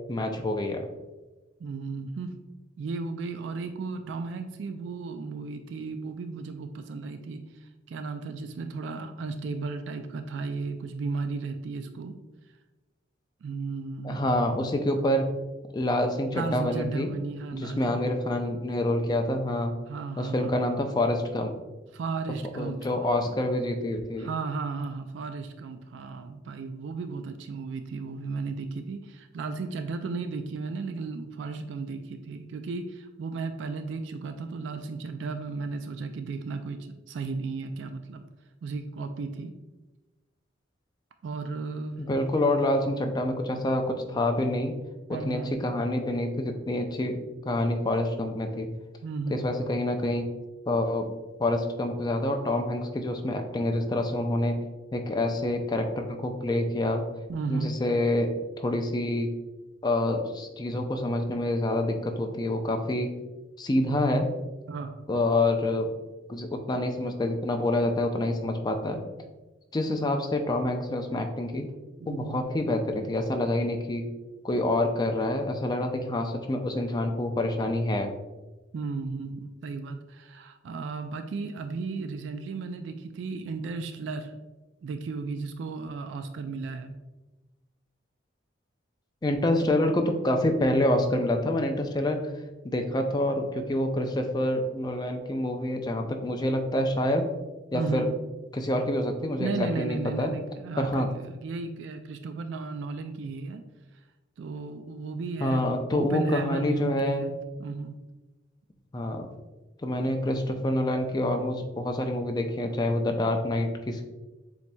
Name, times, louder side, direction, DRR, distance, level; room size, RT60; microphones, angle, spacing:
voice 1, 0.1-0.9 14.0-15.3 15.7-17.1 17.5-19.7 20.2-21.5 22.6-24.3 42.0-44.8 45.1-47.2 47.4-48.7 49.3-50.3 50.7-51.1 51.4-54.6 54.9-57.0 57.5-59.3 59.8-63.1 63.6-64.3 65.1-65.9 66.3-69.0 69.7-71.7 72.1-74.0 74.4-78.1 89.2-92.2 92.6-97.2 97.7-98.1 98.5-100.3 100.8-101.1 105.4-107.3 108.9-109.3 109.8-114.0, left 1 dB, 20° left, 4 dB, 0.4 m, -27 dB
voice 2, 1.6-2.3 2.8-12.2 13.4-14.4 16.3-18.0 19.9-20.6 21.9-23.0 24.2-38.3 38.6-39.5 41.2-42.1 45.1-45.7 49.0-49.5 57.3-57.7 64.7-65.1 72.0-72.4 78.7-84.3 84.8-86.9 97.7-98.2 99.4-101.1 101.3-103.6 104.4-108.0, right 4 dB, 70° right, 8 dB, 0.3 m, -34 dB
7.1 x 2.7 x 2.2 m, 1.1 s
head